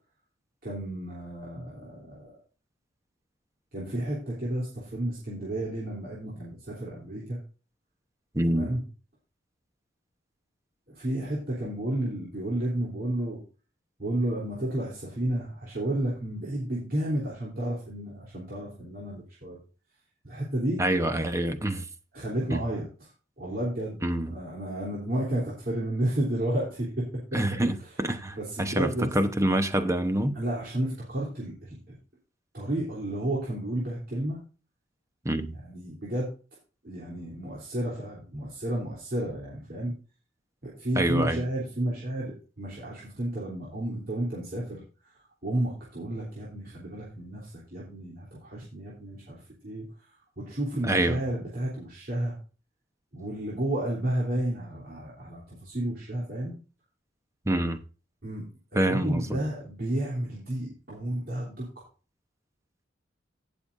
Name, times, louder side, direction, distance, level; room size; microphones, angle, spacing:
voice 1, 0.6-2.4 3.7-7.4 8.5-8.8 10.9-13.4 14.0-19.6 20.2-20.8 22.1-22.8 23.4-23.9 24.3-27.4 28.4-29.1 30.3-32.0 32.5-34.4 35.6-36.3 36.8-39.9 40.6-45.1 45.4-49.9 50.4-52.4 53.1-56.5 58.2-58.4 58.7-61.8, right 1 dB, 50° right, 3.3 m, -32 dB
voice 2, 8.3-8.7 20.8-21.8 22.5-22.6 24.0-24.3 27.3-30.4 35.2-35.5 41.0-41.4 50.8-51.2 57.5-57.8 58.7-59.4, right 1 dB, 15° right, 0.9 m, -26 dB
17.0 x 7.0 x 2.6 m
head